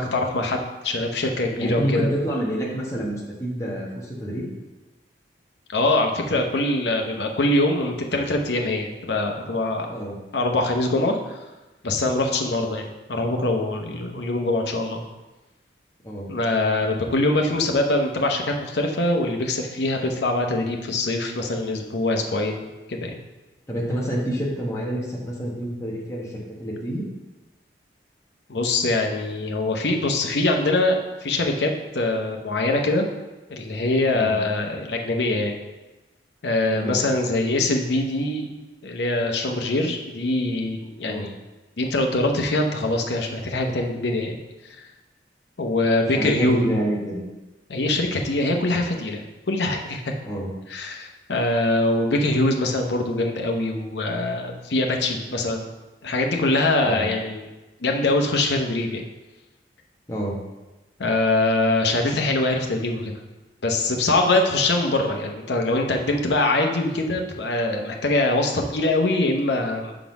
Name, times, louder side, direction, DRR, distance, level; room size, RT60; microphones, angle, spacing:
voice 1, 0.0-2.1 5.7-9.9 10.3-11.4 11.8-15.0 16.3-23.2 28.5-33.1 33.5-35.5 36.4-38.5 38.8-41.3 41.8-44.4 45.6-46.8 47.7-49.2 49.5-50.0 50.7-55.7 56.0-57.5 57.8-59.0 61.0-63.1 63.6-70.0, left 2 dB, 70° left, 2 dB, 0.8 m, -23 dB
voice 2, 1.6-4.5 9.9-10.2 16.0-16.3 23.7-27.0 34.1-34.4 36.7-37.0 41.0-41.3 46.1-47.2 50.2-50.5 56.8-57.0 60.1-60.4, right 1 dB, 15° left, -4 dB, 1.0 m, -27 dB
5.9 x 3.8 x 5.1 m, 1.1 s
head